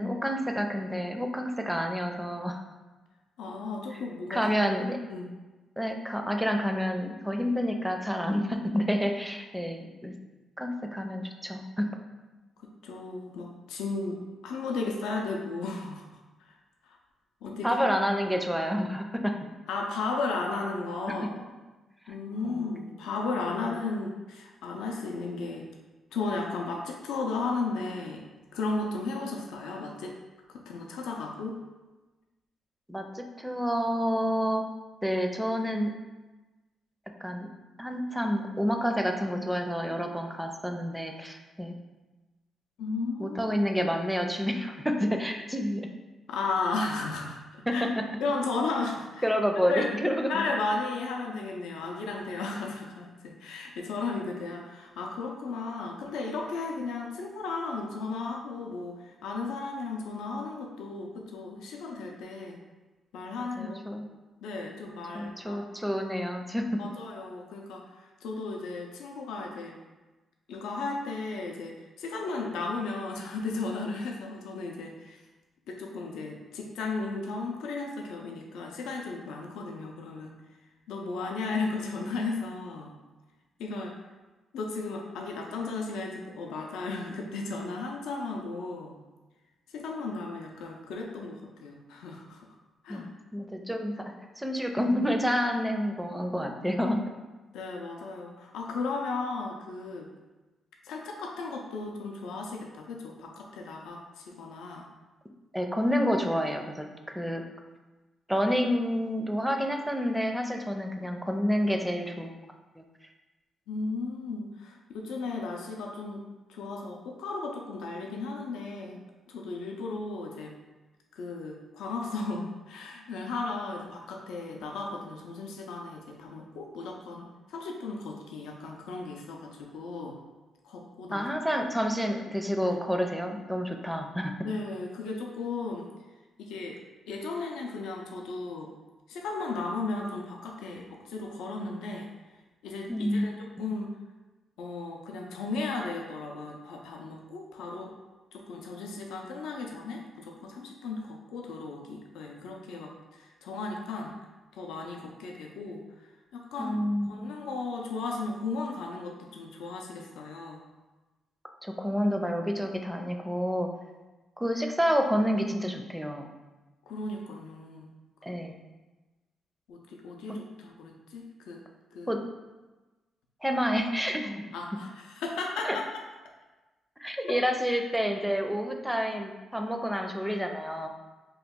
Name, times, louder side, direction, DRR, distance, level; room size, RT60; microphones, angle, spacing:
voice 1, 0.0-2.6 3.9-4.0 4.3-5.0 5.8-10.1 10.6-11.9 17.6-19.3 21.2-21.3 22.4-22.6 32.9-34.6 35.0-35.9 37.2-37.5 37.8-41.7 43.2-45.9 47.7-47.9 49.2-50.4 63.4-64.1 65.1-66.9 92.9-97.0 105.5-107.4 108.3-112.4 112.8-112.9 131.1-134.5 142.9-143.3 156.6-157.3 161.6-163.7 164.4-166.3 168.2-168.5 172.1-172.2 173.4-174.5 175.6-175.8 177.0-180.9, equal, 5° right, 4 dB, 0.4 m, -29 dB
voice 2, 3.4-4.5 5.1-5.3 12.8-16.1 17.4-17.8 19.7-21.3 22.1-25.7 26.1-28.2 28.5-30.2 30.5-31.6 42.8-43.4 46.3-47.4 47.7-47.8 48.2-49.2 49.7-50.0 50.3-62.6 63.1-64.0 64.4-65.6 66.8-67.8 68.2-69.7 70.5-75.2 75.7-80.3 80.9-82.9 83.6-84.0 84.5-88.9 89.7-92.4 92.8-93.1 97.5-100.1 100.9-104.9 113.7-116.2 116.5-119.0 119.3-120.6 121.1-130.2 130.6-131.3 132.6-132.8 134.4-135.9 136.4-136.8 137.1-138.7 139.1-142.1 142.6-143.9 144.6-147.9 148.3-154.2 154.5-155.8 156.3-156.7 157.1-160.6 166.9-167.9 169.7-171.6 171.9-172.1 174.5-175.9 177.2-177.3, left 3 dB, 90° left, 1 dB, 0.4 m, -35 dB
2.9 x 2.3 x 3.5 m, 1.2 s
cardioid pair, 75°, 0 cm